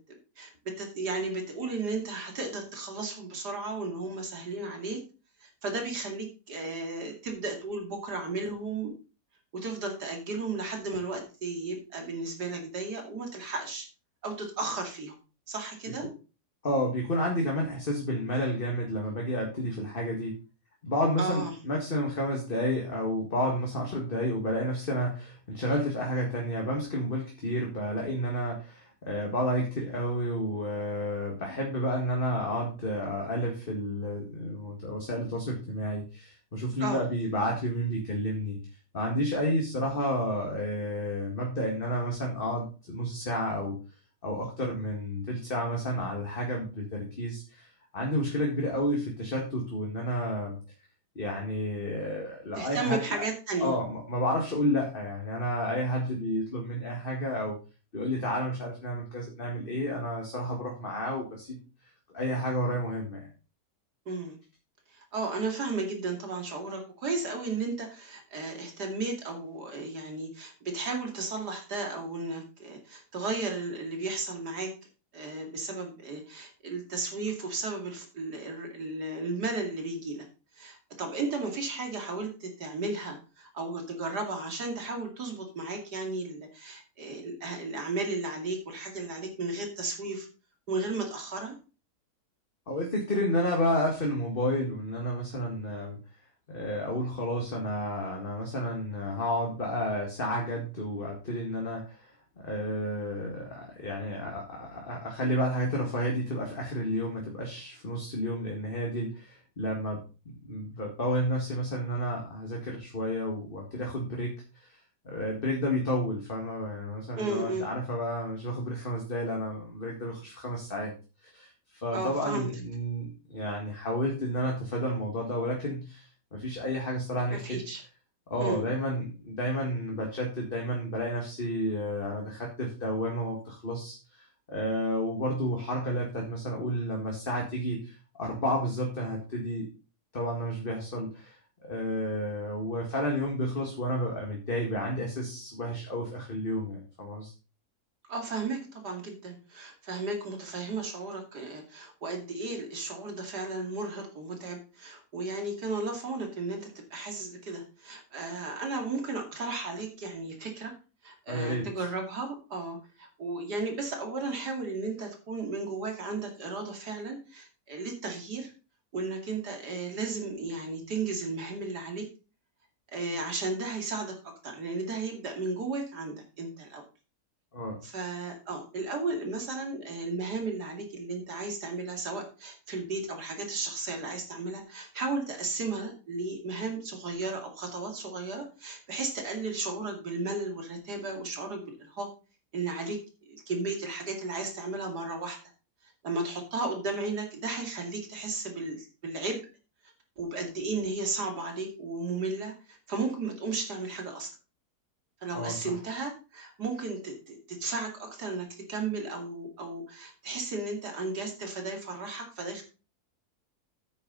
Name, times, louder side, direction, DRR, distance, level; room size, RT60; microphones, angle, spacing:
voice 1, 0.4-5.0 5.4-8.9 9.5-13.9 14.2-15.1 15.5-16.0 21.2-21.5 36.8-37.0 52.5-53.7 64.1-64.4 64.9-74.7 75.1-80.3 80.6-90.3 90.7-91.6 117.2-117.7 121.9-122.5 127.3-127.8 128.4-128.6 148.1-160.7 161.0-168.5 168.9-172.1 172.9-174.2 174.4-176.8 177.8-192.1 192.5-193.0 193.3-195.4 196.0-199.4 200.2-204.3 205.2-212.6, right 3 dB, 85° right, 3 dB, 3.0 m, -34 dB
voice 2, 16.6-20.4 20.8-38.6 38.9-43.8 44.2-50.6 51.2-53.2 53.6-57.6 57.9-61.6 62.1-63.3 92.7-96.0 96.5-102.1 102.4-110.0 110.4-114.8 115.0-120.9 121.2-121.5 121.8-127.6 128.3-139.7 140.1-147.3 161.3-161.7 177.5-177.8 205.3-205.8, equal, 35° left, 0 dB, 2.1 m, -31 dB
9.5 x 8.8 x 3.9 m, 0.33 s
omnidirectional pair, 1.7 m